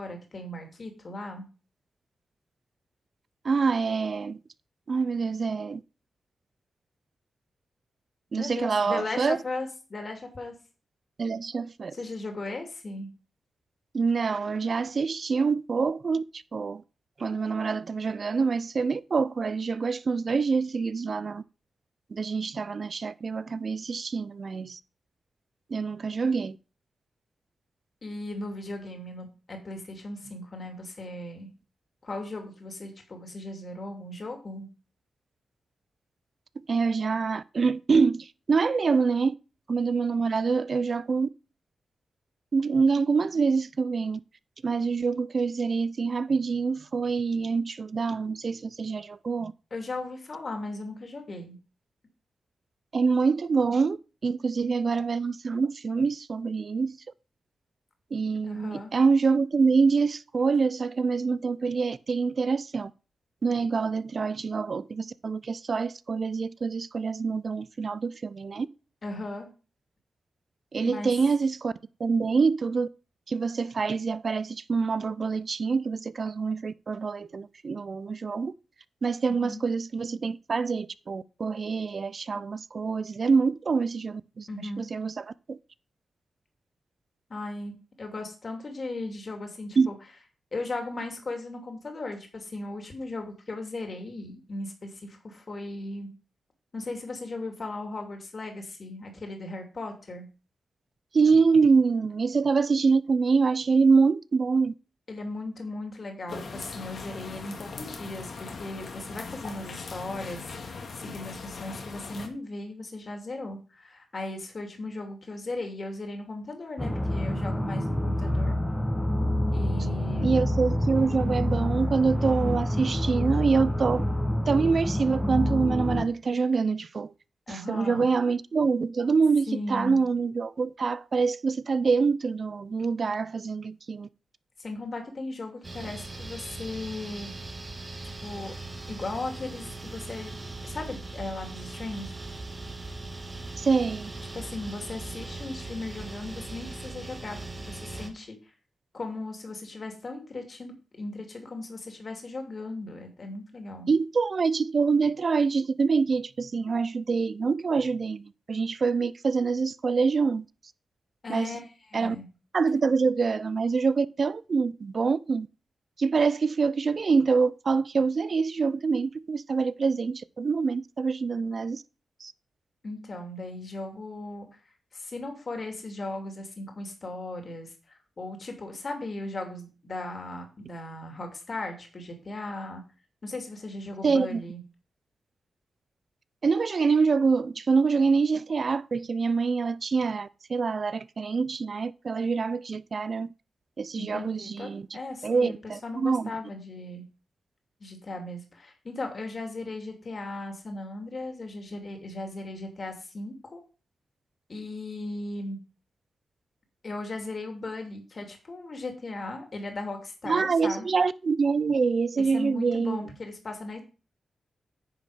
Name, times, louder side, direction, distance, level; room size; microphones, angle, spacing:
voice 1, 0.0-1.4 8.3-10.5 11.9-13.1 28.0-31.5 32.0-34.7 49.7-51.6 58.4-58.9 69.0-69.5 70.8-71.1 79.4-79.6 84.5-84.9 87.3-89.9 90.5-96.1 96.7-100.3 105.1-118.6 119.5-120.3 127.5-128.1 129.5-130.0 134.6-137.3 138.0-138.5 138.9-140.3 140.6-142.2 144.3-148.4 148.9-153.9 161.2-162.3 172.8-174.5 174.9-177.7 178.2-182.8 183.2-184.6 194.0-197.0 197.8-203.6 204.5-205.6 206.8-210.9 212.3-213.8, left 2 dB, 50° left, 2.9 m, -37 dB
voice 2, 3.4-4.4 4.9-5.8 8.3-9.4 11.2-11.9 13.9-16.8 17.2-21.4 22.1-24.8 25.7-26.6 36.7-39.3 39.7-41.3 42.5-44.2 44.6-49.5 52.9-54.0 54.2-57.0 58.1-62.9 63.4-68.7 70.7-71.7 72.0-72.9 73.3-78.5 79.0-84.5 84.8-85.6 89.8-89.9 101.1-104.7 120.2-124.0 124.5-127.1 127.5-134.1 143.6-144.1 153.9-160.5 161.3-161.5 161.9-162.2 162.5-165.5 166.0-171.8 172.2-172.3 184.0-184.4 186.4-193.3 193.8-194.9 195.2-196.3 210.2-213.1, right 5 dB, 55° right, 0.5 m, -25 dB
rain drops at night, 106.3-112.3, left 4 dB, 70° left, 2.0 m, -40 dB
sound 1, 116.8-126.1, left 1 dB, 5° left, 1.3 m, -27 dB
sound 2, 135.6-148.1, right 2 dB, 30° right, 2.0 m, -40 dB
9.8 x 5.3 x 5.0 m
cardioid pair, 60°, 0 cm